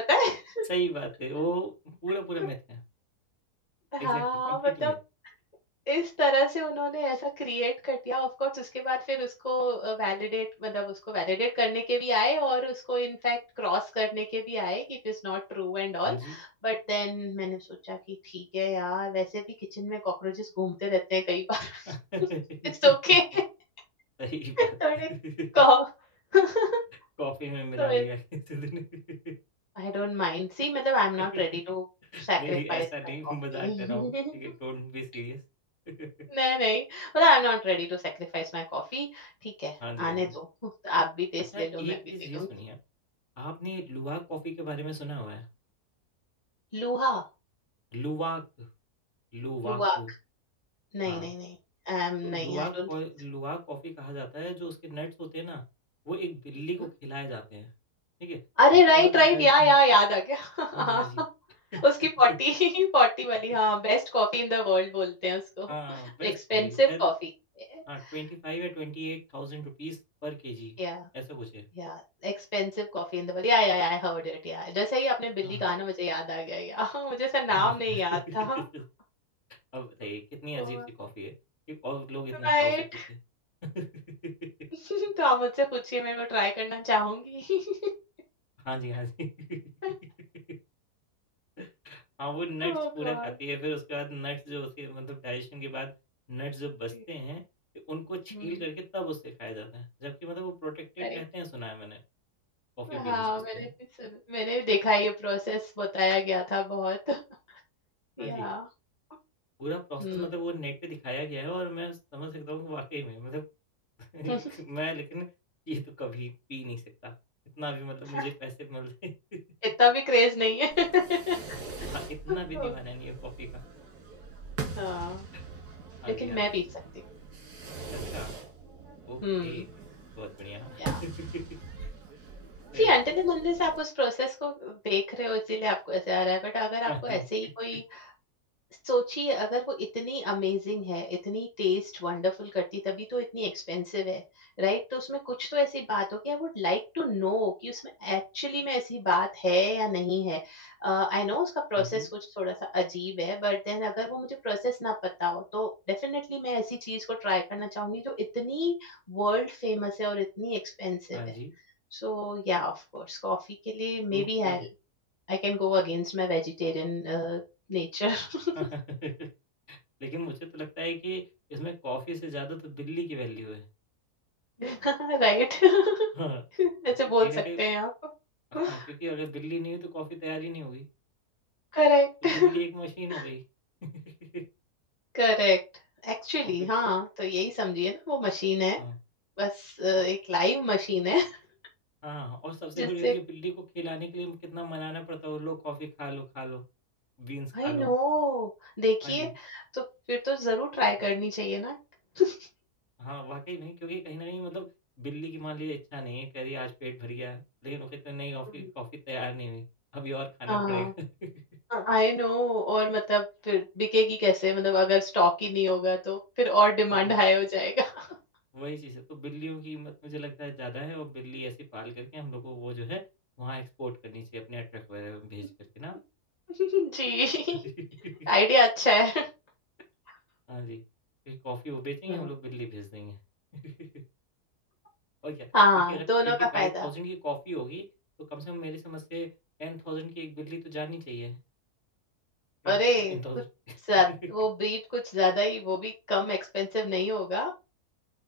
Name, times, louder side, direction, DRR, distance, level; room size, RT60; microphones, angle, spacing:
voice 1, 0.0-0.6 3.9-4.9 5.9-17.6 17.9-19.4 19.7-21.9 22.8-23.4 24.8-25.1 25.6-25.8 26.3-26.8 27.8-28.1 29.8-31.8 32.2-32.9 33.2-33.3 33.6-34.3 36.3-38.0 38.3-42.0 42.3-42.5 46.7-47.2 49.6-50.0 50.9-51.5 51.9-52.8 58.6-61.1 61.8-61.9 62.2-67.1 67.6-67.8 70.8-71.1 71.8-78.6 80.6-80.8 82.4-83.1 84.9-87.9 89.8-89.9 92.6-93.3 98.3-98.5 101.0-101.2 102.9-103.7 104.0-107.2 108.2-108.7 110.0-110.3 114.3-114.4 118.1-118.2 119.8-121.9 122.5-122.7 124.8-125.3 126.1-126.6 129.2-129.6 130.8-131.0 132.7-138.1 138.8-144.2 144.6-152.1 152.4-161.2 161.9-163.4 163.7-164.6 165.3-167.4 167.7-168.5 174.6-176.1 176.6-177.3 177.6-177.9 178.5-178.9 181.7-182.5 183.1-183.2 185.1-185.6 186.0-188.8 189.4-191.4 192.8-193.1 197.5-199.8 200.1-201.8 202.2-202.4 210.5-210.9 211.7-218.1 226.6-227.6 228.3-229.3 232.1-232.3 235.5-236.9 242.7-243.2 243.9-247.5, left 2 dB, 25° left, -2 dB, 2.0 m, -27 dB
voice 2, 0.7-2.8 4.0-4.9 16.0-16.4 21.9-22.9 24.2-24.7 25.2-25.5 27.2-29.3 31.3-31.4 32.1-35.4 36.0-36.1 39.8-40.3 41.5-42.8 43.4-45.5 47.9-48.7 49.3-50.1 51.0-51.3 52.2-55.6 56.0-57.7 58.2-58.4 58.9-59.7 60.7-61.2 61.7-61.8 65.7-67.0 67.9-70.7 71.1-71.6 75.4-75.6 77.5-78.8 79.7-81.3 81.7-82.7 83.6-83.9 84.2-84.5 88.6-89.6 91.6-95.9 96.3-97.4 97.9-102.0 102.8-103.3 103.5-103.7 108.2-108.5 109.6-113.4 114.1-115.3 115.7-117.1 117.5-119.4 121.9-123.5 125.3-125.4 126.0-126.4 127.9-128.3 129.1-129.7 130.2-131.4 132.7-132.9 136.8-137.2 151.8-152.1 161.1-161.5 164.1-164.7 168.5-169.3 169.7-173.7 176.1-176.4 177.2-177.6 178.6-180.9 182.2-183.4 183.8-184.4 186.4-186.7 188.8-189.0 190.0-190.1 192.0-196.6 197.2-197.9 199.0-199.3 203.0-204.7 205.0-209.6 209.9-211.3 216.9-217.1 218.5-223.0 223.4-226.0 228.0-228.1 230.5-230.8 231.3-233.2 233.6-233.9 235.2-235.5 235.9-237.8 238.3-239.3 239.6-241.4 242.6-242.8 243.1-243.8, right 1 dB, 45° left, 2 dB, 3.5 m, -37 dB
Fireworks, 120.7-133.8, right 4 dB, 75° right, 2.5 m, -42 dB
6.3 x 5.6 x 4.2 m, 0.25 s
omnidirectional pair, 1.7 m